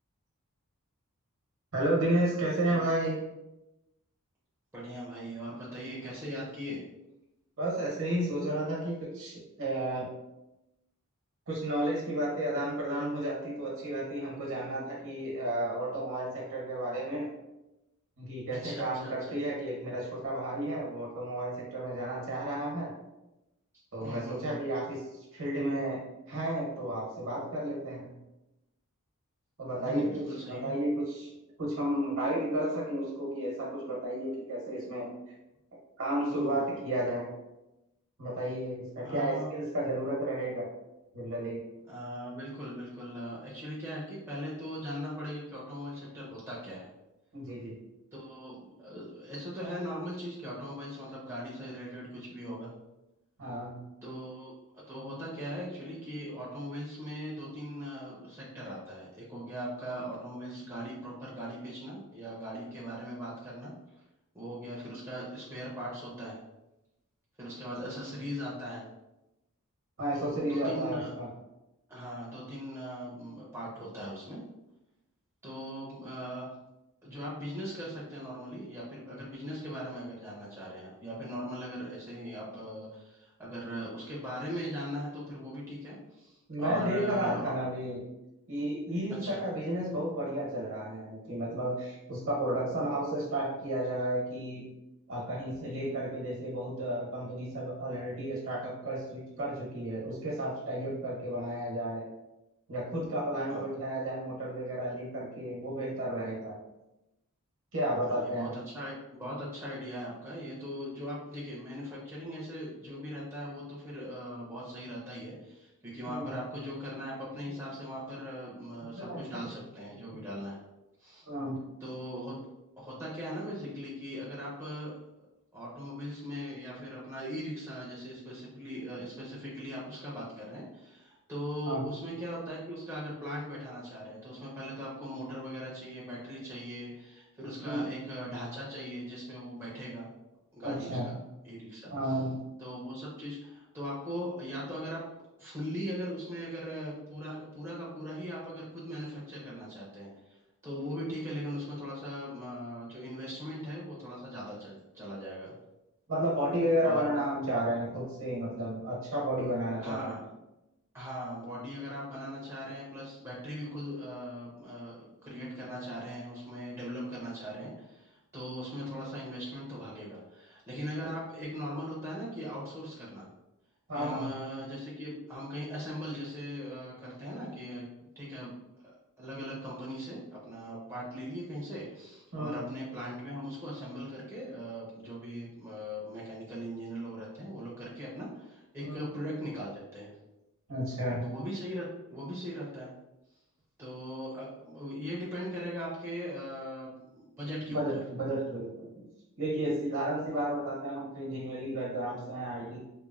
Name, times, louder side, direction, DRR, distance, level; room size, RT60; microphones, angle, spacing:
voice 1, 1.7-3.2 7.6-10.1 11.5-17.3 18.2-22.9 23.9-25.0 25.3-26.0 26.3-28.1 29.6-30.2 30.5-31.3 31.6-35.1 36.0-37.3 38.2-40.7 41.1-41.6 47.3-47.8 53.4-53.8 70.0-71.3 86.5-88.0 88.5-94.7 95.1-102.0 102.7-106.6 107.7-108.5 116.1-116.3 119.0-119.4 121.3-121.6 131.6-131.8 137.6-137.9 140.6-141.0 141.9-142.4 156.1-160.1 173.9-174.3 182.3-182.5 188.8-189.0 190.7-191.3 197.7-199.1 199.4-202.8, right 1 dB, 60° right, -3 dB, 0.9 m, -32 dB
voice 2, 4.7-6.8 18.5-19.4 24.0-24.6 29.8-30.7 36.3-36.6 39.0-39.5 41.9-46.9 48.1-52.7 54.0-63.7 64.3-66.4 67.4-68.9 70.1-71.1 71.9-74.4 75.4-76.5 77.0-87.5 89.1-89.4 103.5-103.7 108.0-120.6 121.0-121.2 121.8-122.4 122.8-124.9 125.5-140.1 140.5-141.2 141.4-142.2 142.6-145.1 145.4-150.1 150.6-155.5 156.8-157.1 159.8-160.3 160.9-173.3 173.9-177.9 178.2-178.5 178.8-190.2 191.2-192.9 193.8-198.0, equal, 10° right, -7 dB, 0.5 m, -40 dB
3.0 x 2.1 x 2.4 m, 0.94 s
head